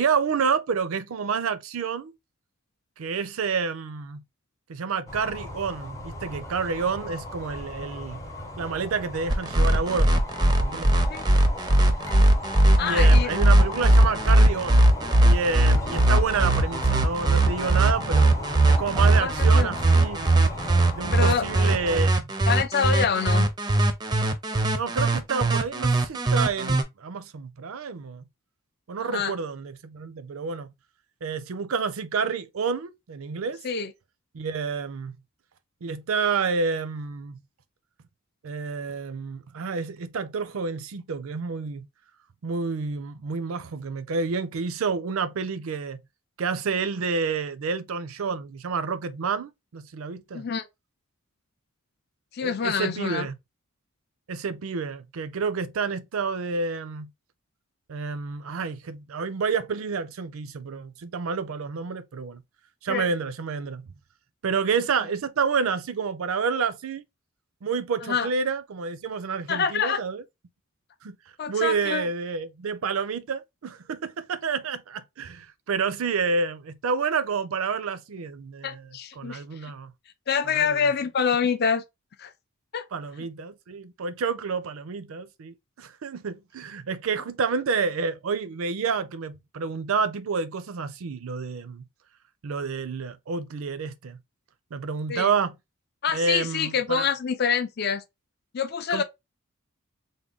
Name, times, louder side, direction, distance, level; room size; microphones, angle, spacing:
voice 1, 0.0-2.1 3.0-4.2 4.7-8.2 8.6-10.2 10.5-11.0 12.8-14.9 15.2-18.4 18.7-20.2 20.9-22.3 24.7-28.2 28.9-30.7 31.2-33.6 34.3-35.2 35.8-37.4 38.4-41.9 42.4-46.0 46.4-50.5 52.4-53.4 54.3-57.1 57.9-62.4 62.8-63.9 64.4-67.0 67.6-70.2 71.0-71.2 71.5-79.9 80.5-80.8 82.9-91.9 92.4-94.2 94.7-95.6 96.1-97.1 98.9-99.0, right 5 dB, 75° right, 0.5 m, -29 dB
sound 1, 5.1-22.0, left 1 dB, 15° left, 0.7 m, -36 dB
sound 2, 9.3-26.8, right 2 dB, 20° right, 0.4 m, -19 dB
voice 2, 12.8-13.3 19.2-19.7 21.1-21.8 22.5-23.5 29.1-29.3 33.6-33.9 50.3-50.7 52.3-53.3 62.9-63.1 68.0-68.3 69.5-70.0 71.4-72.1 78.6-79.7 80.3-81.8 82.2-82.3 82.7-82.8 95.1-95.3 96.0-98.0 98.5-99.0, left 6 dB, 45° left, 0.4 m, -26 dB
3.6 x 2.2 x 3.6 m
head